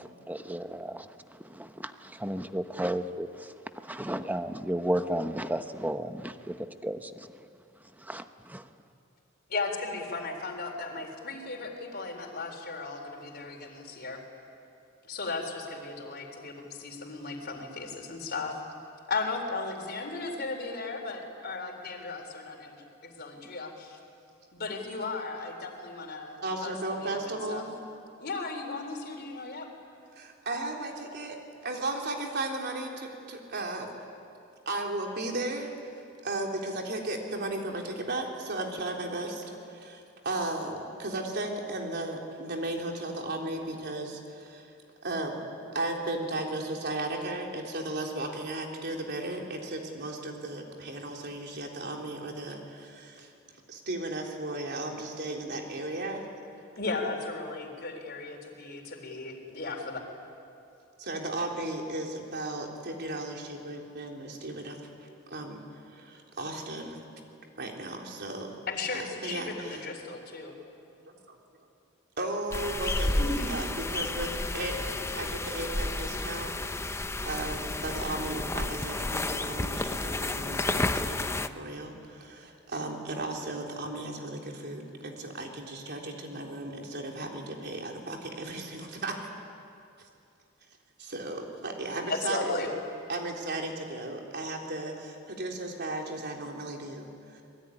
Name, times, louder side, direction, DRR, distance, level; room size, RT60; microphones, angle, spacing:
voice 1, 0.0-7.3 8.0-8.7, right 1 dB, 10° right, 8 dB, 1.0 m, -34 dB
voice 2, 9.5-14.2 15.0-18.6 19.1-22.8 23.0-24.0 24.5-27.6 28.2-29.7 56.8-60.0 68.7-70.6 73.0-73.5 92.1-92.7, left 3 dB, 50° left, 2 dB, 3.8 m, -36 dB
voice 3, 26.4-27.7 30.1-31.4 31.6-33.9 34.7-44.7 45.0-45.4 45.7-53.3 53.7-56.3 56.5-56.6 61.0-67.0 67.6-68.6 68.9-69.9 71.1-71.4 72.2-74.8 75.1-89.3 91.0-92.5 93.1-97.4, right 2 dB, 55° right, 1 dB, 3.7 m, -35 dB
sound 1, 72.5-81.5, left 2 dB, 15° left, 0.7 m, -31 dB
26.5 x 21.5 x 10.0 m, 2.5 s
head